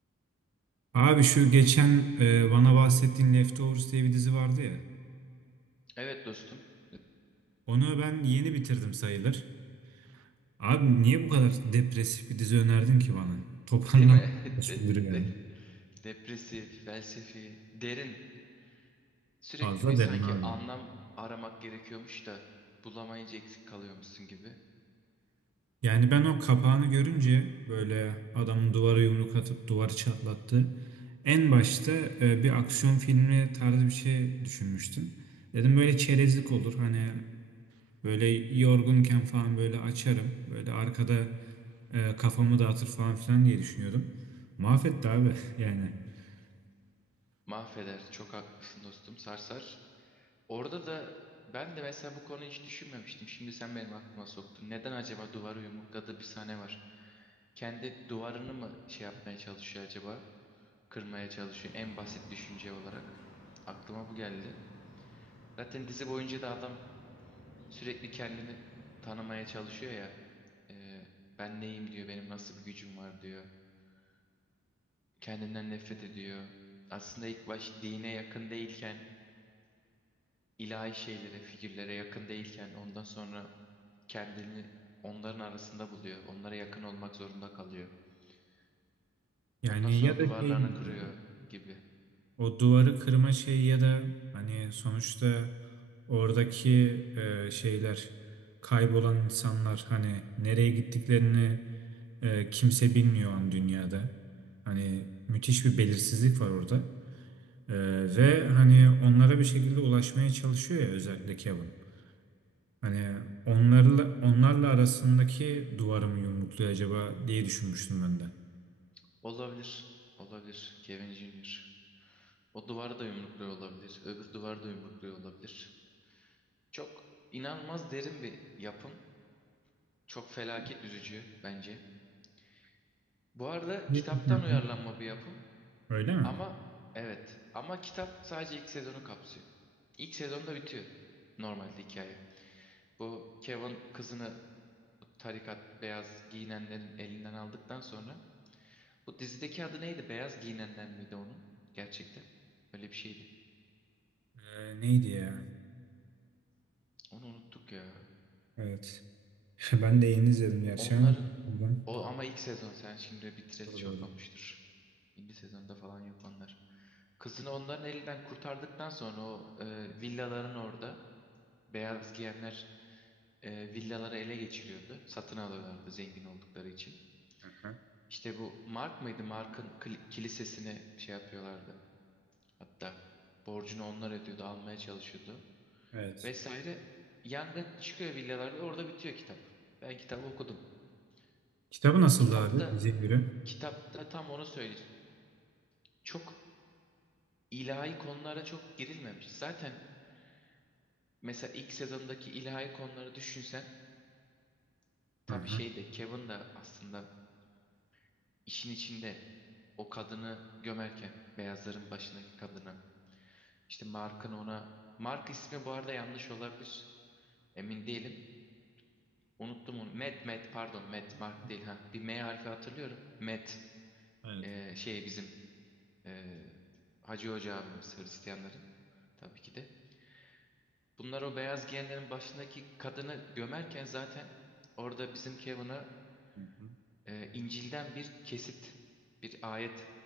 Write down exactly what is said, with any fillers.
Abi şu geçen e, bana bahsettiğin Leftovers diye bir dizi vardı ya. Evet dostum. Onu ben yeni bitirdim sayılır. Abi niye bu kadar depresif bir dizi önerdin ki bana? Değil Toparlan mi? De, başımdır de, yani. depresif, felsefi, derin. Sürekli bir Fazla derin sanki abi. anlam aramak gerekiyormuş da bulamayınca eksik kalıyormuşsun gibi. Yani ben o kapağını görünce böyle adamın duvara yumruk atıp duvarı çatlattı. En başta e, bir aksiyon filmi tarzı bir şey düşünmüştüm. Dedim böyle çerezlik olur. Hani böyle yorgunken falan böyle açarım. Böyle arkada e, kafamı dağıtır falan filan diye düşünüyordum. Mahvetti abi yani. Mahveder. Çok haklısın dostum. Sarsar. Orada da ben de mesela bu konuyu hiç düşünmemiştim. Şimdi sen benim aklıma soktun. Neden acaba duvarı yumrukladığı bir sahne var? Kendi duvarını mı şey yapmaya çalışıyor acaba? Kırmaya çalışıyor en basit düşünce olarak. Aklıma bu geldi. Zaten dizi boyunca da adam sürekli kendini tanımaya çalışıyor ya. e, Ben neyim diyor, benim nasıl bir gücüm var diyor. Kendinden nefret ediyor. Aslında ilk baş dine yakın değilken, ilahi şeylere, figürlere yakın değilken ondan sonra kendini onların arasında buluyor. Onlara yakın olmak zorunda kalıyor. Ondan Yani ya sonra da şey duvarlarını kırıyor gibi. o duvarı kırma şeyi ya da hani sonuçta oradaki e, şeyler kaybolan insanlar hani nereye gittiklerini e, kimse bilmiyor an dünyada. Hani müthiş bir belirsizlik var orada. E, ve hani onlara bir şekilde ulaşmaya çalışıyor ya özellikle Kevin. Hani onlarla onlarla arasındaki duvarı mı yumrukluyor acaba diye düşünmüştüm ben de. Olabilir. Olabilir. Kevin Junior O duvarı da yumrukluyor olabilir. Öbür duvarı da yumrukluyor olabilir. Çok inanılmaz derin bir yapım. Çok felaket üzücü bence. Bu arada Hı kitaptan hı. uyarlanma bir yapım. Öyle mi? Ama evet. Ama kitap sadece ilk sezonu kapsıyor. İlk sezonda bitiyor. Normalde hikaye. Bu Kevin kızını bu tarikat beyaz giyinenlerin elinden aldıktan sonra bu dizideki adı neydi? Beyaz giyinenler miydi onun? Gerçekten. Öyle bir şeydi. E, neydi ya? Onu unuttuk ya. Evet. Ben de yeni izledim gerçi ama. Onların Ondan. o ama ilk sezon, sen şimdi bitireli Doğru, çok doğru. olmuştur. İkinci sezonda falan yok onlar. Kızını onların elinden kurtardıktan sonra o e, villaların orada beyaz giyenler e, villaları ele geçiriyordu. Satın alıyorlardı zengin oldukları için. Aha. İşte bu Mark mıydı? Mark'ın kli- kilisesini şey yapıyorlardı. Hatta borcunu onlar ödüyordu, almaya çalışıyordu. Evet. Vesaire. Yangın çıkıyor villalarda, orada bitiyor kitap. Ben kitabı okudum. Kitabı nasıldı abi? Kitapta Diziye göre. kitapta tam onu söyleyeceğim. Çok ilahi konulara çok girilmemiş. Zaten mesela ilk sezondaki ilahi konuları düşünsen, Hı tabii hı. şey de Kevin de aslında işin içinde, o kadını gömerken, beyazların başındaki kadını, işte Mark'ın ona, Mark ismi bu arada yanlış olabilir, emin değilim, unuttum onu. Matt Matt pardon, Matt Mark değil, ha bir M harfi hatırlıyorum. Matt, Evet. e, şey bizim, e, Hacı Hoca abimiz Hristiyanların, tabii ki de. Bunlar o beyaz giyenlerin başındaki kadını gömerken zaten orada bizim Kevin'a Hı hı. e, İncil'den bir kesit, bir ayet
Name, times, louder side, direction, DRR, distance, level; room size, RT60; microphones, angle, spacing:
voice 1, 0.9-4.8 7.7-9.4 10.6-14.2 14.6-15.3 19.6-20.5 25.8-30.7 31.2-35.1 35.5-37.2 38.0-41.4 41.9-44.1 44.6-46.0 89.6-91.1 92.4-95.5 96.1-98.1 98.6-101.6 102.2-104.1 104.7-106.9 107.7-111.7 112.8-118.3 130.6-130.7 133.9-134.6 135.9-136.3 154.4-155.4 158.6-159.0 159.6-161.2 161.5-161.8 163.7-164.1 177.6-177.8 185.9-186.1 191.8-193.3 205.3-205.6 224.2-224.5 236.4-236.7, right 6 dB, 90° right, 13 dB, 0.4 m, -26 dB
voice 2, 6.0-6.6 6.9-7.0 13.9-14.4 14.7-14.8 15.1-18.2 18.6-18.8 19.4-20.9 21.2-22.4 22.8-24.6 47.5-49.8 50.1-51.1 51.5-60.2 60.9-63.2 63.7-64.6 65.0-66.8 67.7-68.6 69.0-70.1 70.7-71.1 71.4-73.5 75.2-76.5 76.9-79.0 80.6-83.5 84.1-84.7 85.0-87.9 88.2-88.4 89.7-91.2 91.5-91.8 119.2-119.9 120.2-121.7 122.0-125.7 126.1-126.4 126.7-126.9 127.3-129.0 130.1-131.8 132.4-132.8 133.3-135.4 136.2-136.5 136.9-139.4 140.0-140.9 141.4-144.4 145.2-148.2 148.5-151.4 151.7-152.2 152.7-153.2 157.1-158.1 160.8-161.3 161.9-164.6 165.2-171.0 171.7-173.1 173.4-177.0 177.4-177.8 178.1-181.7 182.8-183.0 183.5-185.4 185.8-186.0 186.2-186.8 187.2-189.4 189.8-190.6 191.2-191.3 192.3-192.7 193.5-194.9 196.0-196.4 197.5-199.8 200.1-200.6 201.2-203.7 205.3-207.1 208.5-209.2 209.8-212.8 213.1-214.7 215.0-216.8 217.6-218.2 219.4-223.6 224.4-225.3 226.0-226.5 227.0-228.6 229.2-229.7 230.0-230.4 231.0-234.3 234.8-235.9 237.1-238.7 239.2-239.9, left 1 dB, 5° left, 4 dB, 0.6 m, -44 dB
sound 1, 61.5-69.8, equal, 65° left, 2.9 m, -55 dB
19.0 x 8.0 x 4.3 m, 2.4 s
head